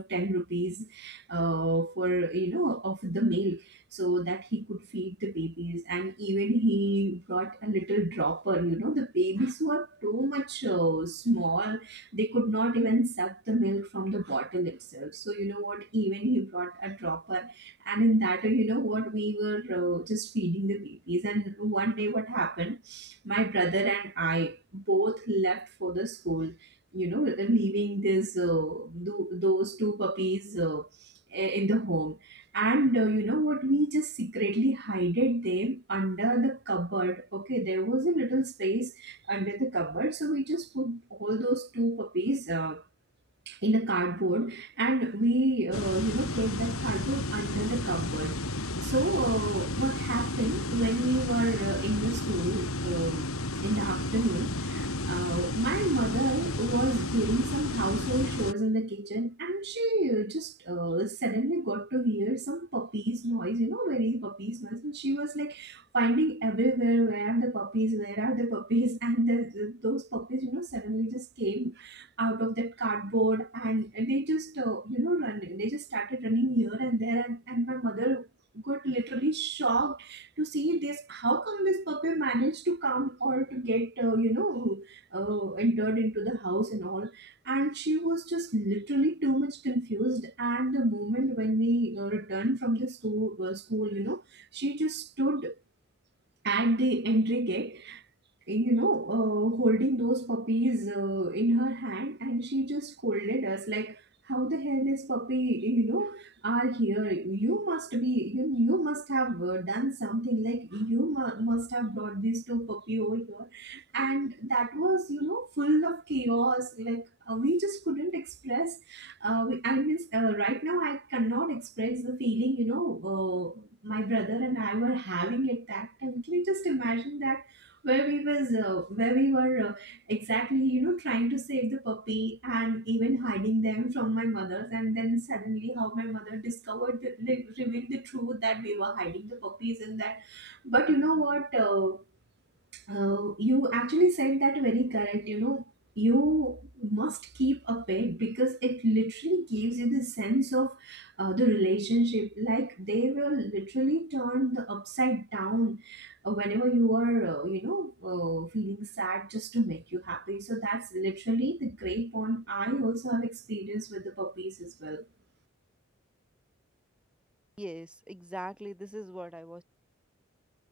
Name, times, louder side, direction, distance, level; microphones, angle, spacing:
voice 1, 0.0-26.6 26.9-30.9 31.3-42.8 43.5-48.4 48.8-53.3 53.6-78.3 78.5-95.5 96.4-98.0 98.5-104.0 104.3-127.5 127.8-142.0 142.7-145.6 146.0-165.1, right 1 dB, 50° right, 3.0 m, -29 dB
sound 1, 45.7-58.5, left 2 dB, 90° left, 6.9 m, -33 dB
voice 2, 167.6-169.6, equal, 5° right, 7.8 m, -41 dB
head